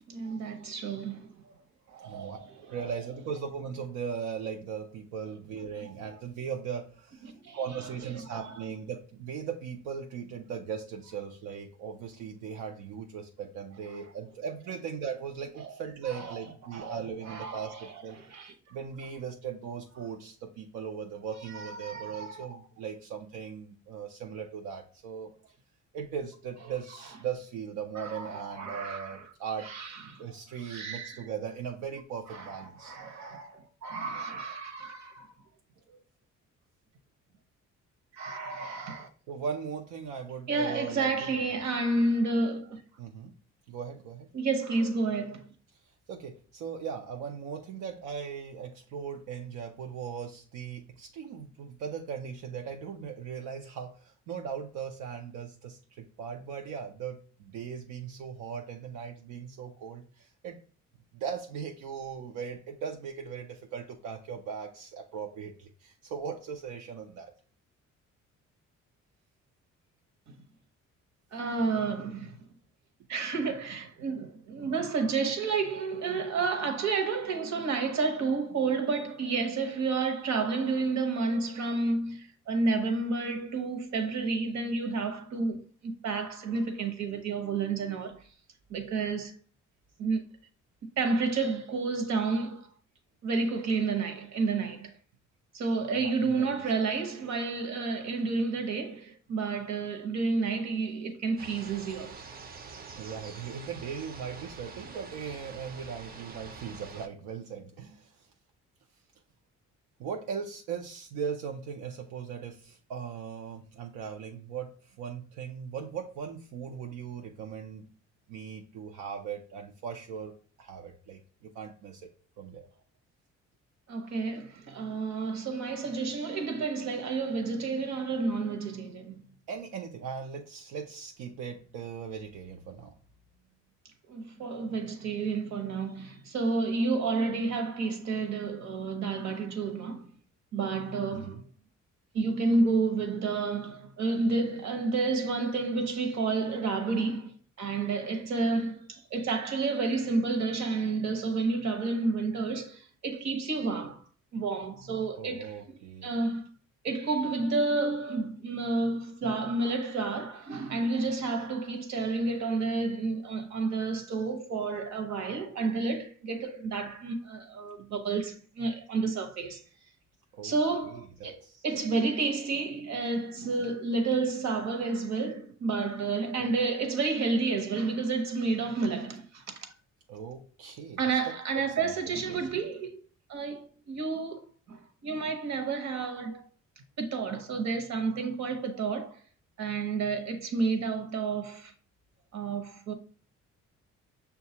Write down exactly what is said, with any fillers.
Yeah, that's true. No, I realize that because the moments of the like the people wearing and the way of the conversations happening, the way the people treated the guest itself, like obviously they had huge respect and they everything that was like it felt like like we are living in the past itself. When we visited those forts, the people over there working over there were also like something uh, similar to that. So it is that does does feel the modern and uh, art history mixed together in a very perfect balance. So one more thing I would Yeah, uh, like to. exactly. And uh, Mhm. Go ahead, go ahead. yes, please go ahead. Okay, so yeah, uh, one more thing that I explored in Jaipur was the extreme weather condition that I don't re- realize how, no doubt the sand does the trick part, but yeah, the days being so hot and the nights being so cold, it does make you very, it does make it very difficult to pack your bags appropriately. So what's your suggestion on that? Um, the suggestion, like, uh, uh, actually, I don't think so. Nights are too cold, but yes, if you are traveling during the months from uh, November to February, then you have to pack significantly with your woolens and all, because mm, temperature goes down very quickly in the night. In the night, so uh, Yeah, you do not nice. realize while uh, in during the day, but uh, during night you, it can freezes you up. Right. In the day you might be sweating, but uh, in the night you might freeze up. Right. Well said. What else is there something I suppose that if uh, I'm traveling, what one thing, what what one food would you recommend me to have it and for sure have it? Like you can't miss it from there. Okay, uh, so my suggestion, well, it depends. Like, are you a vegetarian or a non-vegetarian? Any anything. Uh, let's let's keep it uh, vegetarian for now. For vegetarian for now. So you already have tasted uh, dal bati churma, but uh, Hmm. you can go with the, uh, the uh, there's one thing which we call rabdi, and it's a it's actually a very simple dish, and uh, so when you travel in winters it keeps you warm warm so it Oh, okay. uh, it cooked with the mm, uh, flour, millet flour, and you just have to keep stirring it on the on, on the stove for a while until it get that mm, uh, uh, bubbles uh, on the surface. So Okay. i- it's That's very tasty. It's a little sour as well, but uh, and uh, it's very healthy as well because it's made of millet. okay. And That's that, that another sounds very suggestion would tasty. be uh, you you might never have pitod. So there's something called pitod, and uh, it's made out of of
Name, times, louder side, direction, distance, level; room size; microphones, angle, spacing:
voice 1, 0.1-1.3 1.9-2.4 2.7-2.8 5.8-5.9 7.2-7.6 8.3-8.6 15.6-15.7 16.0-18.0 18.3-18.5 21.5-22.6 27.9-29.3 29.6-30.3 30.6-31.2 32.3-35.3 38.1-39.1 40.5-42.8 44.3-45.5 70.3-70.4 71.3-72.4 73.1-88.2 88.7-89.3 90.0-90.3 91.0-92.7 93.2-94.9 95.5-102.2 123.9-129.2 134.1-140.1 140.5-141.4 142.1-154.0 154.3-155.8 156.0-156.5 156.8-169.6 170.4-171.4 171.6-179.4 181.0-183.0 183.3-184.4 184.7-186.4 187.0-189.2 189.6-191.7 192.3-192.9, right 4 dB, 65° right, 0.9 m, -30 dB
voice 2, 2.0-18.2 18.7-25.3 25.9-29.9 30.2-33.0 39.3-41.6 43.0-43.4 43.7-44.3 46.1-60.6 61.1-67.3 96.0-96.6 102.9-108.3 110.0-117.9 118.3-122.1 122.4-122.7 129.5-133.0 141.1-141.4 155.2-156.1 170.3-170.6 170.8-171.6 180.1-181.0 181.2-181.4 181.8-182.6, right 7 dB, 85° right, 0.5 m, -39 dB
sound 1, 101.4-107.1, right 4 dB, 30° right, 0.5 m, -46 dB
6.2 x 2.3 x 2.7 m
cardioid pair, 90°, 30 cm